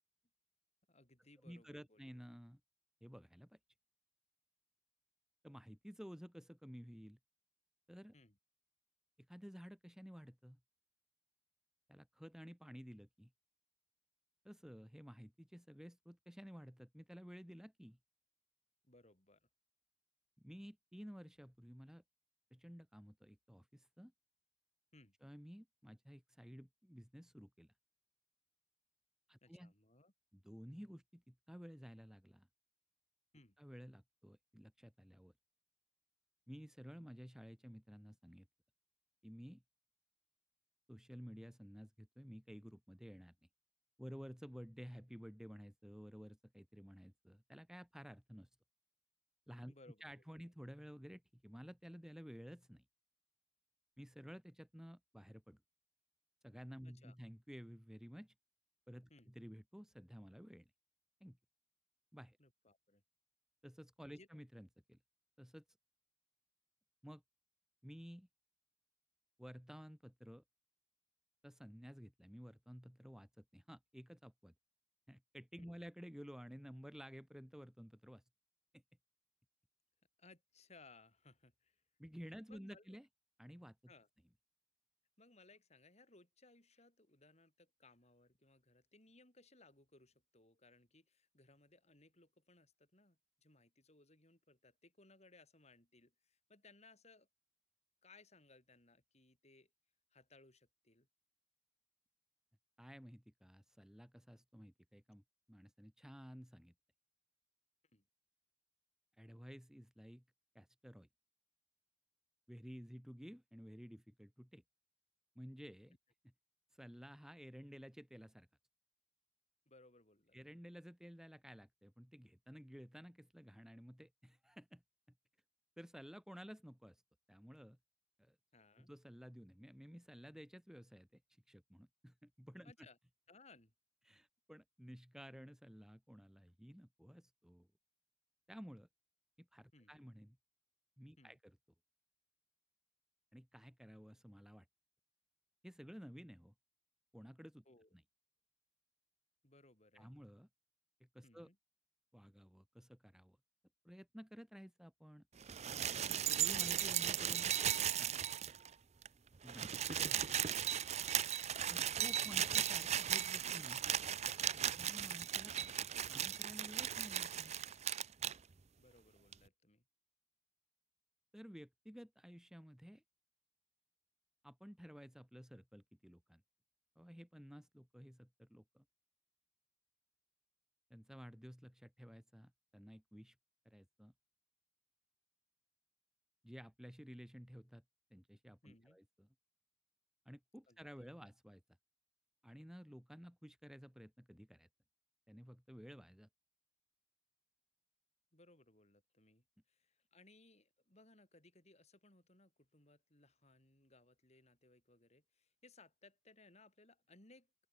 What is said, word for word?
अगदी तसं मी बरोबर करत नाही बोललात. ना, हे बघायला पाहिजे. तर माहितीचं ओझं कसं कमी होईल? तर हं. एखादं झाड कशाने वाढतं? त्याला खत आणि पाणी दिलं की. तसं हे माहितीचे सगळे स्रोत कशाने वाढतात? मी त्याला वेळ दिला की. बरोबर. मी तीन वर्षापूर्वी मला प्रचंड काम होतं. एक तर ऑफिसचं, हं. शिवाय मी माझा एक साइड बिझनेस सुरू केला. आता या अच्छा. मग? दोन्ही गोष्टीत इतका वेळ जायला लागला, हं. इतका वेळ लागतोय लक्षात आल्यावर. मी सरळ माझ्या शाळेच्या मित्रांना सांगितलं, की मी सोशल मीडिया संन्यास घेतोय, मी काही ग्रुपमध्ये येणार नाही. वरवरचं बर्थडे, हॅपी बर्थडे म्हणायचं, वरवरचं काहीतरी म्हणायचं, त्याला काय फार अर्थ नसतो. लहानपणीच्या बरोबर. आठवणी थोड्या वेळ वगैरे ठीक आहे. मला त्याला द्यायला वेळच नाही. मी सरळ त्याच्यातनं बाहेर पडलो. सगळ्यांना म्हटलं, अच्छा. "Thank you very much. परत हं. कधीतरी भेटू. सध्या मला वेळ नाही. Thank you." बाहेर. अरे बापरे! तसंच म्हणजे कॉलेजच्या मित्रांचं केलं. तसंच मग मी वर्तमानपत्रचा संन्यास घेतला. मी वर्तमानपत्र वाचत नाही. हां, एकच अपवाद. हं. कटिंगवाल्याकडे गेलो आणि नंबर लागेपर्यंत वर्तमानपत्र वाचतो. अच्छा. मी घेणंच मग बंद मला केलंय आणि हां. वाचतच नाही मी. मग मला एक सांगा, ह्या रोजच्या आयुष्यात उदाहरणार्थ कामावर किंवा घरात ते नियम कसे लागू करू शकतो हो? कारण की घरामध्ये अनेक लोक पण असतात ना, जे माहितीचं ओझं घेऊन फिरतात. ते कोणाकडे असं मांडतील? मग त्यांना असं काय सांगाल त्यांना, की ते हाताळू शकतील? काय माहिती का, सल्ला कसा असतो माहिती का, एका माणसाने छान सांगितलंय. हं. "Advice is like castor oil. Very easy to give end very difficult to take." म्हणजे सल्ला हा एरंडेलाच्या तेलासारखा असतो. बरोबर बोललात. एरंडेलाचं तेल द्यायला काय लागतंय? पण ते घेताना गिळताना कसलं घाण आणि मग ते तर सल्ला कोणालाच नको असतो. त्यामुळं अ, हां. तो सल्ला देऊ नये. मी मी मी सल्ला द्यायच्याच व्यवसायात आहे शिक्षक म्हणून. पण अच्छा. छान. पण निष्कारण सल्ला कोणालाही नको असतो. त्यामुळं मी फारसं हं, काय म्हणेन, मी हं. काय करतो आणि काय करावं असं मला वाटतं. हे सगळं नवीन आहे हो. कोणाकडेच हो, उत्तर नाही. बरोबर आहे. त्यामुळं ते कसं हं. वागावं, कसं करावं, तर प्रयत्न करत राहायचा आपण. सगळी माहिती जमा करून नाही, ती माहिती तर हवी. पण खूप माहिती सारखी घेत बसली ना, तर मग माणसाला काम करायला वेळच नाही मिळत आहे. बरोबर बोललात तुम्ही. तर व्यक्तिगत आयुष्यामध्ये आपण ठरवायचं आपलं सर्कल किती लोकांचं. बाबा हे पन्नास लोकं, हे सत्तर लोकं. त्यांचा वाढदिवस लक्षात ठेवायचा, त्यांना एक विश करायचं. जे आपल्याशी रिलेशन ठेवतात, त्यांच्याशी आपण हं. ठेवायचं आणि खूप सारा अगदी. वेळ वाचवायचा आणि ना लोकांना खुश करायचा प्रयत्न कधी करायचा नाही. त्याने फक्त वेळ वाया जातो. बरोबर बोललात तुम्ही. हं. आणि बघा ना, कधी-कधी असं पण होतं ना, कुटुंबात लहान गावातले नातेवाईक वगैरे, हे सातत्याने आहे ना, आपल्याला अनेक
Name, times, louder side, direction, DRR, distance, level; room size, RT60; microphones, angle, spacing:
voice 1, 0.9-2.1 8.1-8.4 18.8-19.5 24.9-25.1 29.4-30.1 33.3-33.6 49.7-50.0 50.4-50.5 56.8-57.2 59.1-59.3 62.4-63.0 64.1-64.3 75.6-75.8 80.2-81.8 82.5-83.0 83.9-84.1 85.2-97.3 98.0-99.7 100.1-101.1 107.9-108.0 119.7-120.4 128.5-128.9 132.6-133.0 133.3-133.7 139.7-139.9 141.2-141.4 147.6-147.9 149.4-150.1 151.2-151.6 164.5-164.9 168.8-169.8 188.6-189.0 190.7-190.8 198.3-207.5, left 3 dB, 40° left, 6.5 m, -65 dB
voice 2, 1.4-2.6 3.0-3.6 5.4-7.2 7.9-8.1 9.3-10.6 11.9-13.3 14.4-18.0 20.4-22.0 22.5-24.1 25.2-27.7 29.3-29.7 30.3-32.5 33.6-35.3 36.5-38.5 39.2-39.6 40.9-43.3 44.0-48.5 49.5-49.7 50.0-52.8 54.0-55.6 56.4-58.3 58.9-60.7 61.2-61.4 62.1-62.4 63.6-65.0 65.4-65.6 67.0-67.2 67.8-68.3 69.4-70.4 71.4-74.5 75.1-78.2 78.7-78.8 82.0-83.1 83.4-83.9 102.8-105.2 105.5-106.7 109.2-110.2 110.5-111.1 112.5-114.6 115.3-116.0 116.7-118.5 120.3-124.8 125.8-127.0 127.3-127.8 128.2-128.4 128.8-131.2 131.5-132.9 134.0-137.7 138.5-138.9 139.4-140.4 141.0-141.6 143.3-144.7 145.6-146.5 147.1-147.6 149.9-150.5 151.0-151.5 152.1-153.4 153.8-155.2 156.2-157.5 158.0-158.2 159.4-160.4 161.7-163.9 164.7-165.5 166.1-167.5 171.3-173.0 174.4-176.4 177.0-178.8 180.9-183.3 183.6-184.1 186.4-187.8 188.1-189.3 190.2-191.6 192.4-194.7 195.3-196.3, equal, 5° right, 1.2 m, -54 dB
sound 1, 155.4-158.7 159.0-159.1 159.3-168.4 169.3-169.4, right 10 dB, 40° right, 0.6 m, -37 dB
open air
head